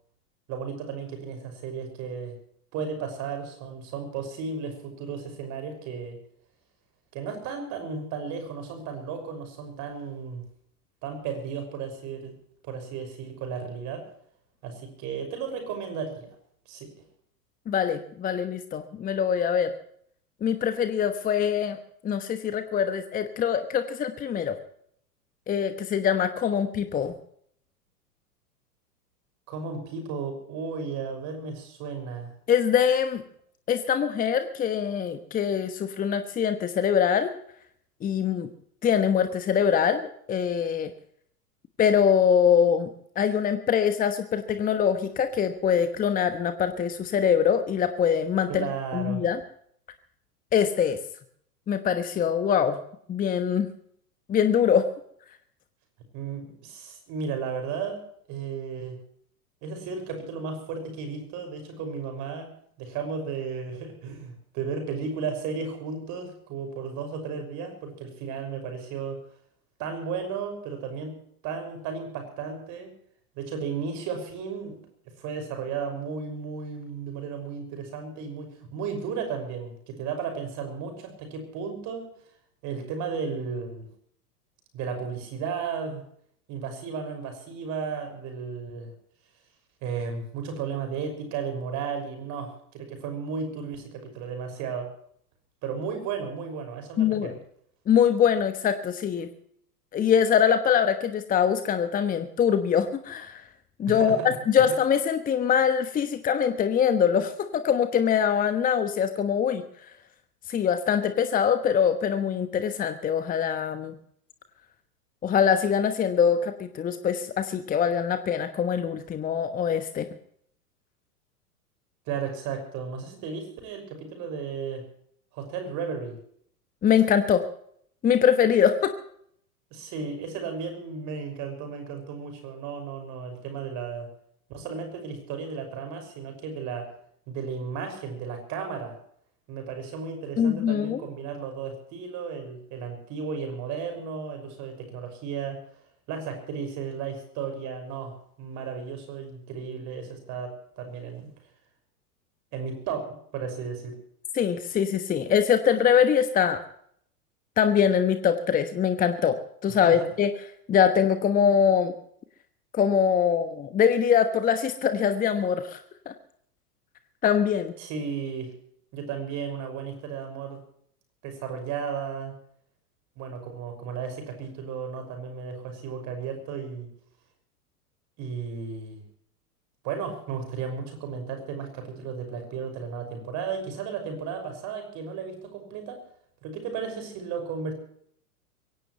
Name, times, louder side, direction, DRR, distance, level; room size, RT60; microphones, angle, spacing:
voice 1, 0.5-2.4 2.7-6.2 7.1-10.4 11.0-12.3 12.6-14.0 14.6-16.3 16.7-16.9 29.5-32.3 48.5-49.2 56.1-58.0 58.3-59.0 59.6-62.5 62.8-69.2 69.8-71.1 71.4-72.9 73.4-74.8 75.2-82.1 82.6-83.9 84.7-86.0 86.5-88.9 89.8-94.9 95.6-97.3 103.9-104.3 104.6-104.7 122.1-124.8 125.3-126.2 129.7-134.1 134.5-136.9 137.3-138.9 139.5-145.6 146.1-151.3 152.5-154.0 159.8-160.0 167.8-168.5 168.9-170.6 171.2-172.3 173.2-176.9 178.2-179.0 179.8-186.0 186.4-187.7, right 6 dB, 40° right, 5 dB, 6.2 m, -34 dB
voice 2, 17.7-19.7 20.4-24.6 25.5-27.1 32.5-33.2 33.7-37.3 38.0-38.5 38.8-40.9 41.8-42.9 43.1-48.7 48.9-49.4 50.5-51.0 51.7-52.8 53.1-53.7 54.3-54.9 97.0-97.3 97.9-99.3 99.9-103.4 103.8-104.2 104.5-109.6 110.5-113.9 115.2-120.1 126.8-127.4 128.0-129.0 140.4-141.0 154.3-156.6 157.6-160.3 160.7-161.9 162.7-166.1 167.2-167.7, left 8 dB, 20° left, 9 dB, 1.2 m, -23 dB
23.0 x 17.5 x 3.2 m, 0.66 s
figure-of-eight pair, 100°, 46 cm